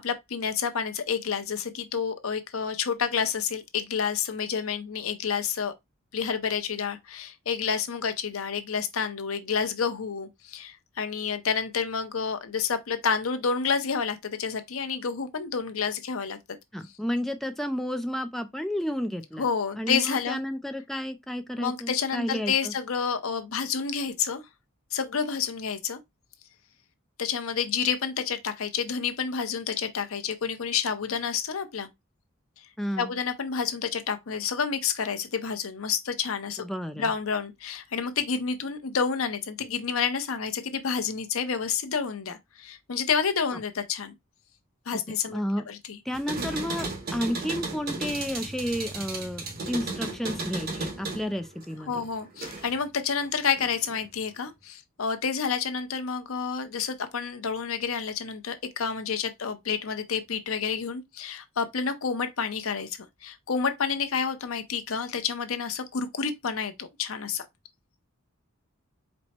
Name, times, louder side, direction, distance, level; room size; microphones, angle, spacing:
voice 1, 0.0-5.7 6.1-16.4 19.4-20.4 21.6-24.4 24.9-26.0 27.2-31.9 33.0-36.6 37.0-44.1 44.9-45.4 45.7-46.0 51.9-67.4, left 6 dB, 85° left, 0.7 m, -29 dB
voice 2, 16.7-19.5 19.8-22.7 32.8-33.1 36.6-37.1 44.9-45.0 45.3-45.6 46.1-52.0, equal, ahead, 0.3 m, -31 dB
sound 1, 46.1-52.9 53.2-54.1, right 3 dB, 45° right, 1.5 m, -35 dB
4.4 x 2.1 x 4.2 m
head